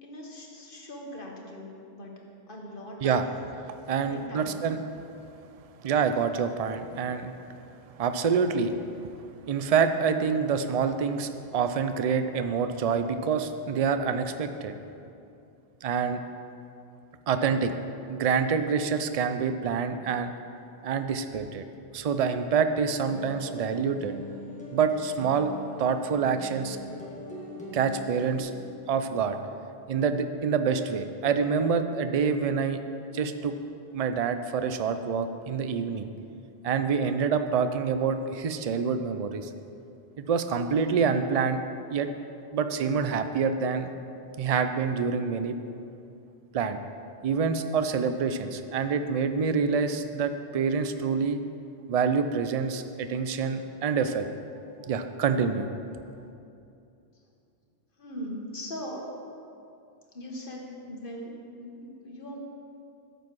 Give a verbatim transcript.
You know, sh- show gratitude, but a lot of Yeah, and that's empathy. an yeah, I got your point, and absolutely. In fact, I think the small things often create a more joy because they are unexpected and authentic. Granted, gestures can be planned and anticipated, so the impact is sometimes diluted. But small, thoughtful actions catch parents off guard in the in the best way. I remember a day when I just took my dad for a short walk in the evening, and we ended up talking about his childhood memories. It was completely unplanned, yet but seemed happier than he had been during many planned events or celebrations, and it made me realize that parents truly value presence, attention, and effect. Yeah, continue. Hmm. So you said when you are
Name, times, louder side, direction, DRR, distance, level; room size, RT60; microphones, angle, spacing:
voice 1, 0.0-2.1 2.5-3.2 4.0-4.7 58.0-59.0 60.1-62.4, equal, 50° left, -1 dB, 1.6 m, -40 dB
voice 2, 3.9-4.8 5.8-7.3 7.9-8.7 9.5-14.7 15.8-16.2 17.3-17.7 18.1-20.3 20.8-21.6 21.9-24.1 24.7-25.5 25.8-26.8 27.7-28.5 28.9-29.4 29.9-32.8 33.1-33.5 33.9-36.1 36.6-39.5 40.2-41.6 41.9-42.1 42.5-43.9 44.4-45.6 46.5-46.8 47.2-51.4 51.9-54.3 54.9-55.7, right 6 dB, 50° right, 9 dB, 0.5 m, -26 dB
sound 1, 23.1-28.4, left 2 dB, 5° left, 1.7 m, -41 dB
12.0 x 7.9 x 4.7 m, 2.6 s
omnidirectional pair, 1.2 m